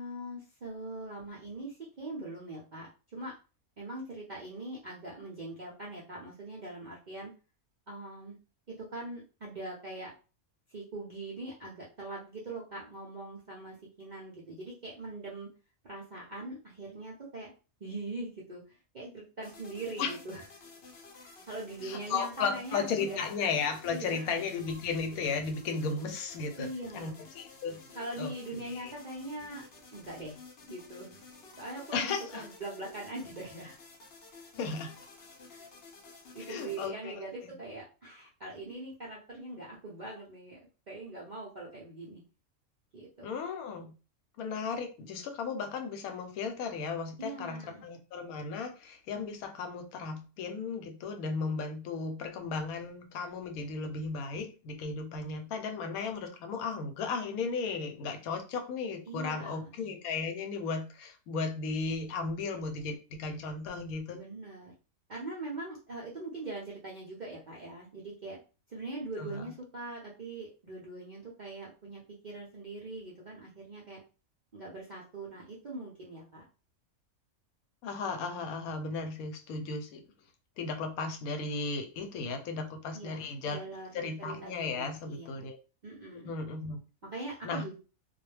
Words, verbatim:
Selama ini sih kayaknya belum ya Kak, cuma memang cerita ini agak menjengkelkan ya Kak, maksudnya dalam artian um, itu kan ada kayak si Kugy ini agak telat gitu loh Kak ngomong sama si Kinan gitu, jadi kayak mendem perasaan, akhirnya tuh kayak ih gitu, kayak gregetan sendiri gitu. Kalau di dunia oh, plot, plot ceritanya ya, plot iya. ceritanya dibikin itu ya, dibikin gemes gitu. Iya. Yang itu. Kalau oh. di dunia nyata kayaknya enggak deh gitu. Soalnya aku suka belak-belakan aja ya. Gitu sih, okay. Yang negatif tuh kayak kalau ini nih karakternya nggak aku banget nih, kayaknya nggak mau kalau kayak begini. Gitu. Hmm. Menarik, justru kamu bahkan bisa memfilter ya, maksudnya yeah. karakter-karakter mana yang bisa kamu terapin gitu dan membantu perkembangan kamu menjadi lebih baik di kehidupan nyata, dan mana yang menurut kamu ah enggak ah ini nih nggak cocok nih, kurang yeah. oke okay, kayaknya nih buat buat diambil, buat dijadikan contoh gitu. Bener, karena memang uh, itu mungkin jalan ceritanya juga ya Kak ya, jadi kayak sebenarnya dua-duanya uh. suka tapi dua-duanya tuh kayak punya pikiran sendiri gitu kan, akhirnya kayak nggak bersatu. Nah itu mungkin ya Kak. Aha, aha, aha, benar sih, setuju sih. Tidak lepas dari itu ya, tidak lepas iya, dari jalan ceritanya ya sebetulnya. Iya. Mm-mm. Mm-mm. Makanya aku nah.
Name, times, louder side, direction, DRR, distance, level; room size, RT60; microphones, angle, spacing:
voice 1, 0.0-3.4 3.8-7.3 7.9-8.4 8.8-10.1 10.7-15.5 15.8-17.5 17.8-20.4 21.2-23.2 23.9-24.3 26.6-27.2 27.9-29.6 29.9-30.4 30.7-31.1 31.6-33.7 35.5-35.7 36.3-40.6 40.9-42.2 42.9-43.3 47.2-47.8 59.1-59.7 64.1-64.7 65.1-68.4 68.7-74.0 74.5-76.5 82.9-85.4 85.8-86.3 87.0-87.8, right 2 dB, 55° right, -4 dB, 0.5 m, -42 dB
sound 1, 19.4-36.9, left 3 dB, 55° left, 0.7 m, -53 dB
voice 2, 21.8-27.8 28.2-28.3 28.6-28.9 31.9-32.5 34.6-34.9 36.4-37.5 43.2-43.9 44.4-64.2 69.2-69.4 77.8-80.0 80.6-83.6 83.9-85.6 86.2-86.8 87.4-87.6, left 4 dB, 80° left, 6 dB, 1.0 m, -35 dB
2.3 x 2.1 x 3.1 m, 0.34 s
omnidirectional pair, 1.5 m